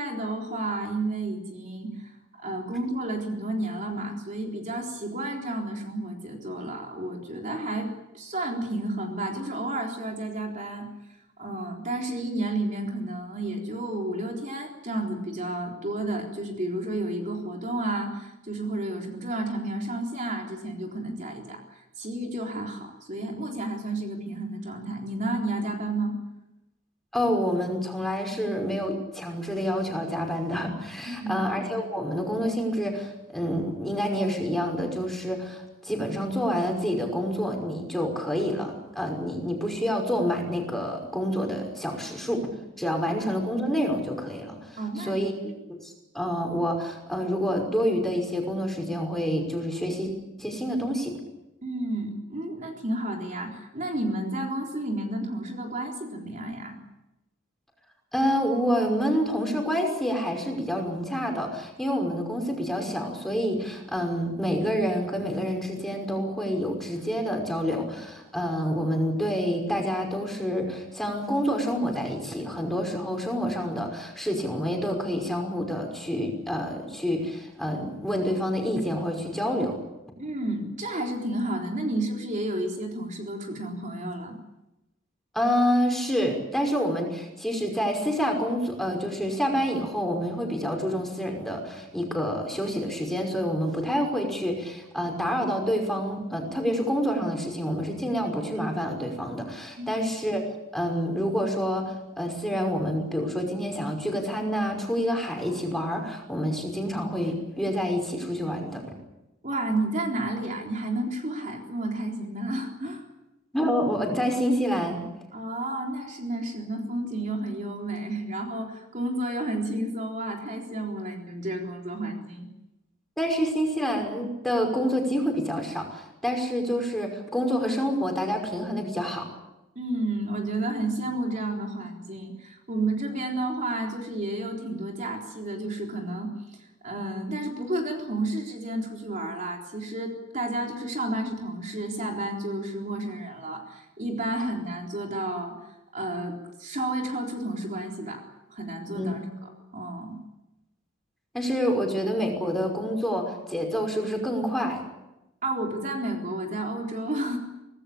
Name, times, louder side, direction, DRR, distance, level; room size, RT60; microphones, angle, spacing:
voice 1, 0.0-2.1 2.4-10.9 11.4-26.1 31.0-31.4 44.8-45.2 51.6-56.8 80.2-84.4 99.8-100.0 109.4-113.1 115.3-122.5 129.8-148.2 148.5-149.2 149.7-150.2 155.4-157.4, right 1 dB, 40° right, 1 dB, 3.9 m, -31 dB
voice 2, 27.1-42.5 42.8-45.3 45.7-50.1 50.4-51.1 58.1-79.8 85.3-100.5 100.7-108.8 113.5-115.0 123.2-129.3 148.9-149.1 151.3-154.8, equal, ahead, 2 dB, 5.6 m, -28 dB
25.5 x 19.0 x 8.7 m, 0.95 s
head